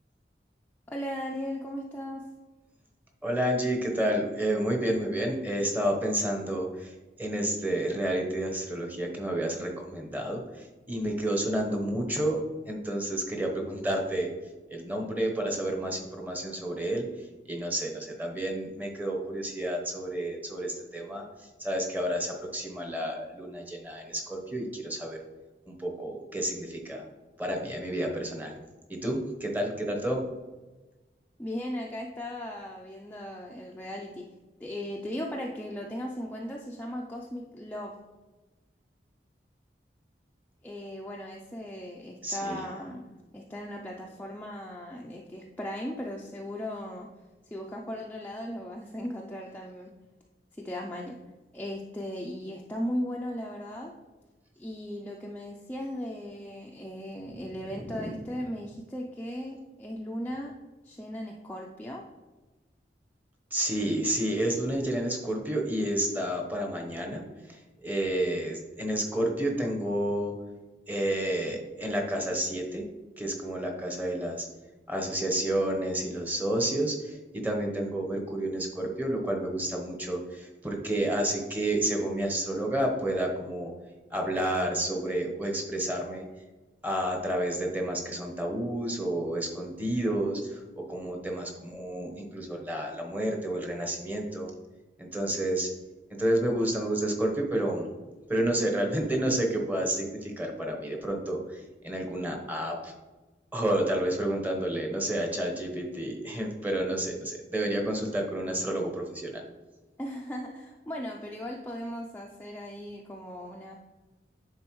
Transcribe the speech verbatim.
Hola Daniel, ¿cómo estás? Hola Angie, ¿qué tal? Eh, muy bien, muy bien. Eh, estaba pensando en este reality de astrología que me habías recomendado y me quedó sonando mucho, entonces quería preguntarte el nombre para saber más información sobre él y no sé, no sé, también me quedó curiosidad sobre, sobre este tema. Sabes que ahora se aproxima la luna llena en Escorpio y quiero saber un poco qué significa para mí en mi vida personal. ¿Y tú? ¿Qué tal? ¿Qué tal todo? Bien, acá estaba viendo el reality. Te, eh, te digo para que lo tengas en cuenta, se llama Cosmic Love. Eh, bueno, ese Sí. está, está en una plataforma eh, que es Prime, pero seguro si buscas por otro lado lo vas a encontrar también, si te das maña. Este, y está muy bueno, la verdad. Y lo que me decías de eh, el evento este, me dijiste que es luna llena en Escorpio. Sí, sí, es luna llena en Escorpio y está para mañana. Eh, en Escorpio tengo eh, en la casa siete, que es como la casa de las asociaciones y los socios, y también tengo Mercurio en Escorpio, lo cual me gusta mucho porque hace que, según mi astróloga, pueda como hablar sobre o expresarme a través de temas que son tabús o escondidos, o como temas como incluso la, la muerte o el renacimiento. Entonces, entonces me gusta, me gusta Scorpio, pero, pero no sé, realmente no sé qué pueda significar para mí. De pronto en alguna app o tal vez preguntándole, no sé, a ChatGPT, pero no sé, no sé. Debería consultar con un astrólogo profesional. Bueno, pero igual podemos hacer ahí como una.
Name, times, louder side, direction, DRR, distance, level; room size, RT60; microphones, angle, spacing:
voice 1, 0.9-2.3 31.4-34.3 34.6-38.0 40.6-47.1 47.4-49.9 50.6-51.2 51.5-53.9 54.6-60.5 60.8-62.0 110.0-113.7, equal, 10° left, -1 dB, 0.4 m, -37 dB
voice 2, 3.2-14.3 14.7-17.1 17.4-21.2 21.6-25.2 25.7-27.0 27.4-28.5 28.9-30.2 42.2-42.6 58.0-58.1 63.5-67.2 67.5-70.3 70.9-72.8 73.2-74.4 74.9-83.7 84.1-86.2 86.8-94.5 95.0-95.7 96.2-97.9 98.3-102.9 103.5-109.4, right 1 dB, 10° right, 1 dB, 0.9 m, -30 dB
9.5 x 3.9 x 3.0 m, 1.2 s
head